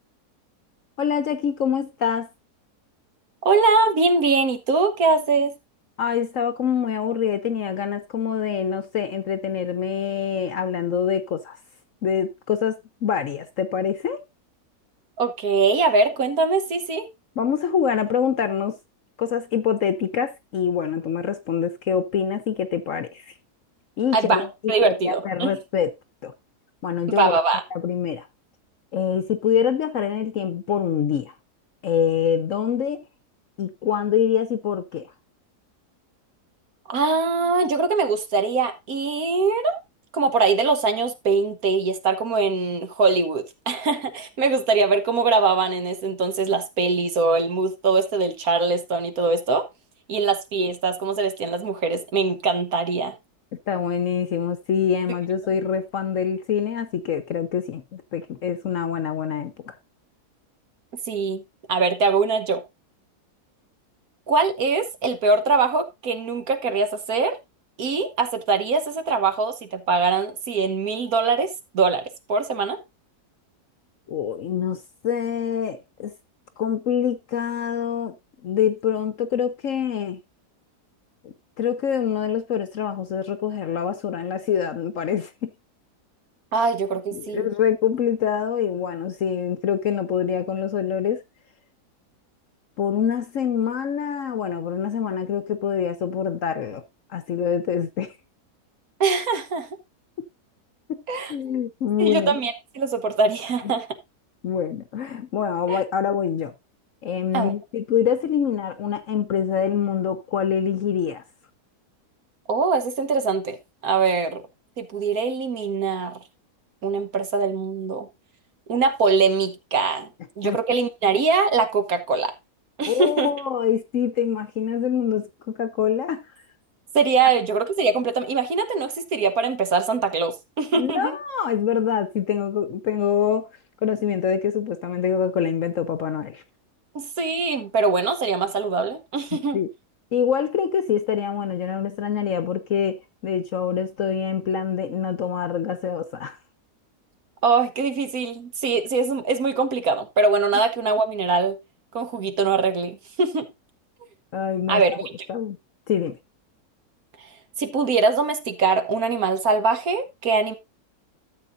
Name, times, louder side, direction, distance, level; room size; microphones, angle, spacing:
voice 1, 1.0-2.3 6.0-11.6 12.0-14.2 17.4-18.8 19.2-23.3 24.0-25.9 26.2-26.3 26.8-27.4 27.7-28.3 28.9-31.3 31.8-33.0 33.6-35.1 53.7-59.8 74.1-76.1 76.6-78.2 78.4-80.2 81.2-85.5 87.1-91.2 92.8-96.8 97.1-98.1 100.9-102.4 104.4-106.5 107.0-111.2 120.4-120.6 122.9-126.2 130.8-133.5 133.8-136.4 139.5-139.7 140.1-146.4 154.3-154.8 155.3-155.6 155.9-156.2, left 8 dB, 60° left, 1.0 m, -25 dB
voice 2, 3.4-5.5 15.2-17.1 24.1-25.5 27.1-27.6 36.9-39.8 40.1-49.7 50.1-53.1 61.1-61.4 61.7-62.6 64.3-67.4 67.8-72.0 72.3-72.8 86.5-87.5 99.0-99.7 101.1-101.3 102.0-103.9 105.7-105.8 107.3-107.5 112.5-113.6 113.8-114.4 114.8-116.2 116.8-118.1 118.7-120.1 120.4-122.3 122.8-123.3 126.9-131.2 136.9-139.6 147.4-151.6 151.9-153.5 154.7-155.0 157.2-157.3 157.6-160.5, right 4 dB, 65° right, 1.6 m, -22 dB
13.0 x 7.6 x 2.6 m
omnidirectional pair, 1.7 m